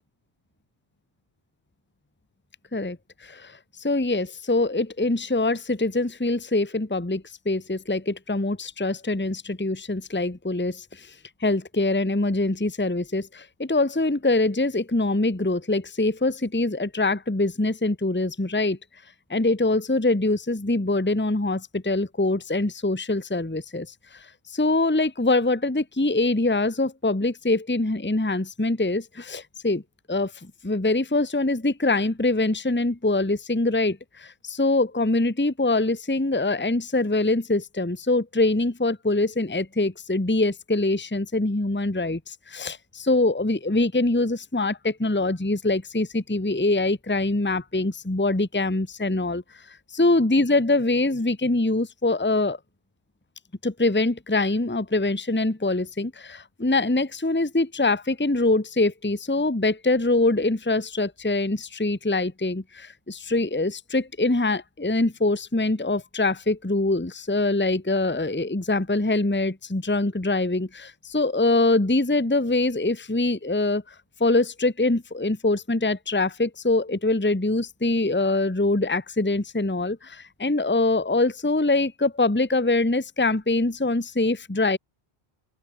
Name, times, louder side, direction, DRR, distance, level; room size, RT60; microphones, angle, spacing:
voice 1, 2.7-11.1 11.4-18.8 19.3-23.9 24.1-29.8 30.1-30.3 30.6-49.4 49.9-52.6 53.6-73.9 74.2-84.8, left 2 dB, 10° left, 1.3 m, -24 dB
open air
omnidirectional pair, 1.2 m